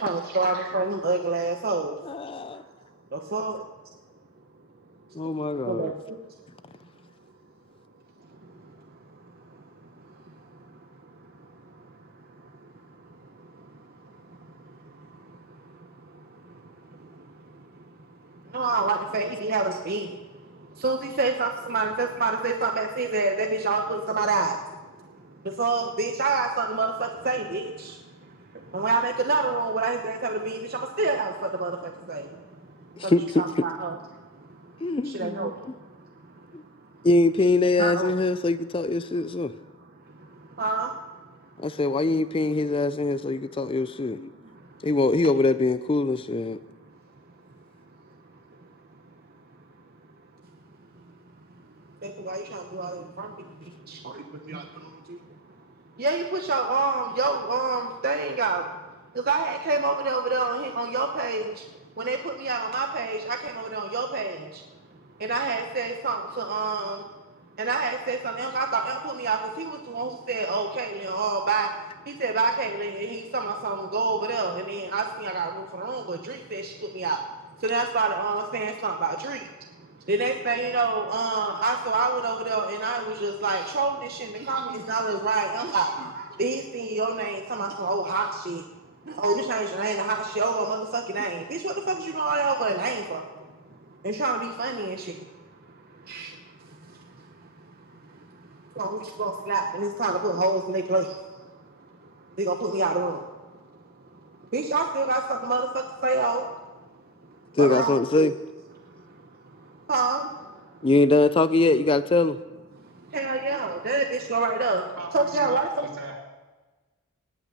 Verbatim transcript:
I'm starting from them ugly ass hoes. The fuck? Oh my god. No, I like the fact he be having speed. As soon as he says something to somebody, tell somebody to say something back to his ass, that bitch always put somebody out. The fuck, bitch, I got something to motherfucking say, bitch. And when I make another one without his ass having to be, bitch, I'ma still have something to motherfucking say. So you talking about her. Shit ain't no. You ain't ping their ass in here so you can talk your shit, so? Huh? I said, why you ain't ping his ass in here so you can talk your shit? He won't, he over there being cool and shit. Why you trying to do all that in front of me, bitch? Oh, you put the icon on too? Yeah, you put your um your um thing out. Cause I had came over there over there on him on your page. When they put me out on my page, I came over there on your page. And I had said something to um and I had said something else. I thought that put me out because he was the one who said, oh Caitlin, oh bye. He said bye Caitlin, and he told me something, go over there. And then I see I got room for the room, but Drake said she put me out. So then I started um saying something about Drake. The next thing you know, um, I so I went over there and I was just like trolling this shit in the comments, and I was right. I'm like, this thing, your name, talking about some old hot shit. Oh, you changed your name to hot shit, oh, motherfucking name. Bitch, what the fuck is you doing all that over a name for? And trying to be funny and shit. Come on, we just gonna slap, and it's time to put holes in their place. They gonna put me out of the room. Bitch, y'all still got something motherfucking to say, oh. Still got something to say? Huh? You ain't done talking yet? You gotta tell him. Hell yeah, that bitch go right up. Talk to y'all right.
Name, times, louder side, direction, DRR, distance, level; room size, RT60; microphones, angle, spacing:
voice 1, 0.0-2.0 3.1-3.6 5.6-6.2 8.3-8.8 9.1-11.9 12.3-17.9 18.2-36.6 37.8-38.1 39.8-41.0 41.6-41.7 43.7-43.8 44.4-44.8 52.0-55.3 56.0-58.7 59.1-61.6 62.0-64.6 65.2-67.1 67.6-71.7 72.1-77.2 77.6-79.5 80.0-88.6 89.0-93.5 94.0-103.3 104.4-106.5 107.3-108.3 108.8-110.8 112.8-115.9, right 3 dB, 40° right, 3 dB, 0.9 m, -28 dB
voice 2, 2.1-2.6 5.2-5.9 33.1-33.6 34.8-35.5 36.5-36.6 37.0-39.5 41.6-44.3 44.8-46.6 107.6-108.3 110.8-112.4, left 2 dB, 25° left, 14 dB, 0.4 m, -23 dB
voice 3, 115.0-116.1, right 2 dB, 70° right, -1 dB, 3.4 m, -37 dB
18.5 x 8.9 x 6.8 m, 1.2 s
head